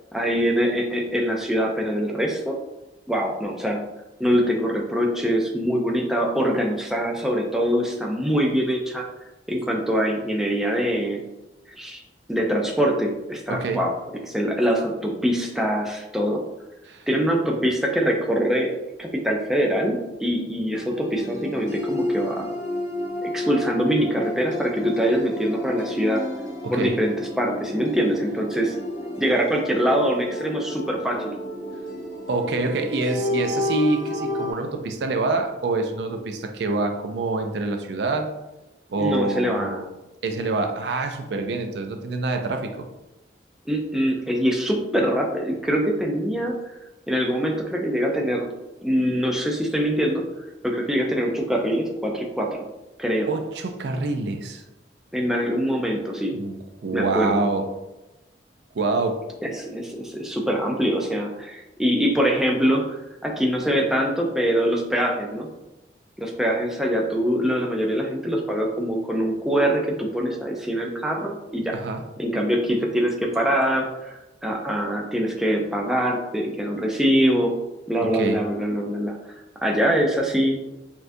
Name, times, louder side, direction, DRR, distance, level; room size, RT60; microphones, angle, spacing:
voice 1, 0.1-2.6 3.1-3.8 4.2-9.1 9.5-11.3 11.8-12.0 12.3-13.9 14.2-16.4 17.1-18.7 19.0-22.5 23.2-26.2 26.7-28.8 29.2-31.4 39.0-39.8 43.7-46.7 47.1-48.5 48.8-50.2 50.6-52.7 53.0-53.3 55.1-56.4 56.9-57.4 59.4-63.0 63.2-65.5 66.2-71.8 72.2-77.5 77.9-79.2 79.6-80.6, equal, 5° right, 0 dB, 0.3 m, -23 dB
voice 2, 13.5-13.9 16.9-17.1 26.6-27.0 32.3-38.3 38.9-39.9 40.2-42.9 53.3-54.6 56.3-57.7 58.7-59.2 71.7-72.1 78.0-78.4, right 3 dB, 75° right, 6 dB, 0.4 m, -26 dB
sound 1, 20.8-34.5, left 1 dB, 50° left, 1.4 m, -31 dB
4.2 x 2.3 x 2.6 m, 0.98 s
head